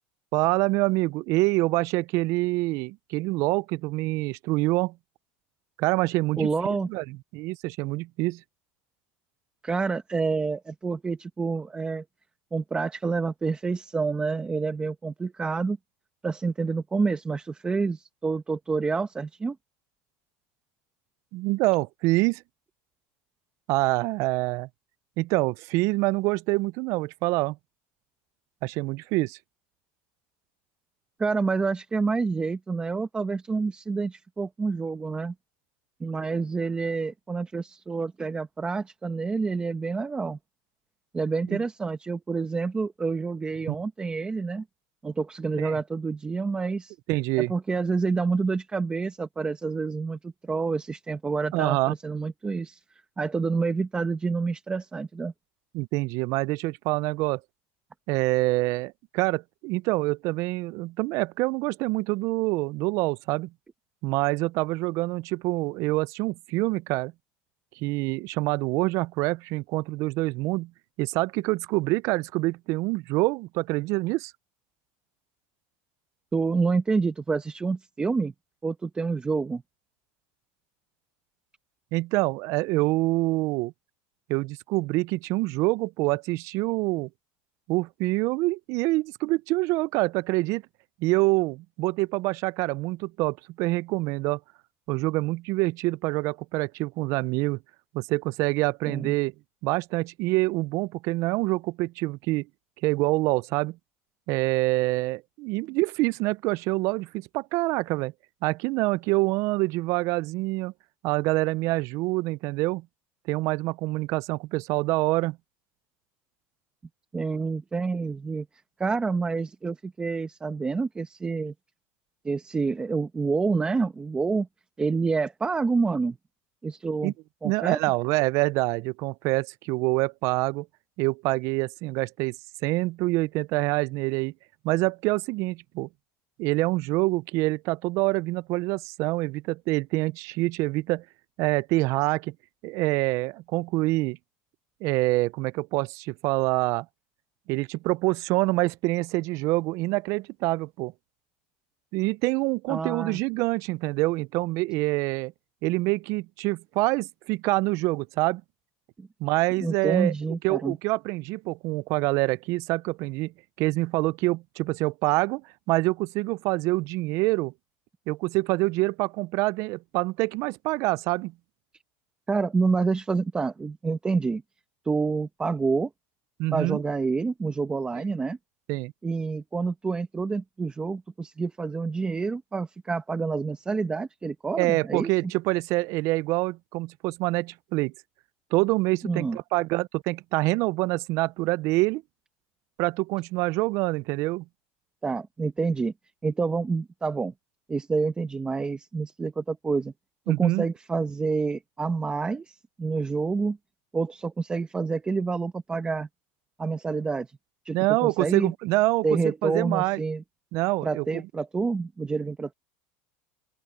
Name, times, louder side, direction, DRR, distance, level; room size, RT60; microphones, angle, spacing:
voice 1, 0.3-4.9 5.8-6.5 6.9-8.4 21.3-22.4 23.7-24.7 25.2-27.6 28.6-29.4 41.5-41.6 43.7-43.8 45.6-45.8 47.1-47.5 51.5-51.9 55.7-57.4 58.1-63.5 64.0-67.1 67.8-70.7 71.0-74.3 81.9-83.7 84.3-87.1 87.7-90.6 91.0-94.4 94.9-97.6 97.9-99.3 99.6-102.5 102.8-103.8 104.3-108.1 108.4-110.7 111.0-112.9 113.3-115.4 127.0-127.1 127.4-130.7 131.0-132.4 132.6-134.3 134.6-135.9 136.4-141.0 141.4-142.3 142.6-144.2 144.8-146.9 147.5-150.9 151.9-155.3 155.6-158.4 159.2-160.1 160.4-163.3 163.6-167.5 168.1-171.3 176.4-176.8 178.7-178.9 184.6-187.9 188.5-192.0 192.8-194.4 200.3-200.7 207.7-210.0 210.5-211.1, right 21 dB, 55° right, 0.4 m, -26 dB
voice 2, 6.4-6.9 9.6-12.0 12.5-15.8 16.2-19.6 31.2-35.3 36.0-40.4 41.1-44.6 45.0-46.9 47.4-52.8 53.2-55.3 76.3-78.3 78.6-79.6 98.9-99.1 117.1-118.5 118.8-121.5 122.2-124.5 124.8-126.2 126.6-127.1 127.4-127.8 152.7-153.2 159.0-159.1 159.6-160.8 172.3-174.4 174.8-175.9 176.5-178.4 179.0-185.1 189.0-189.4 195.0-195.9 196.2-197.3 197.7-199.9 200.3-203.6 203.9-206.1 206.6-207.3 207.6-208.5 209.0-210.2 210.8-212.5, right 4 dB, 15° right, 1.1 m, -28 dB
open air
supercardioid pair, 135°, 6 cm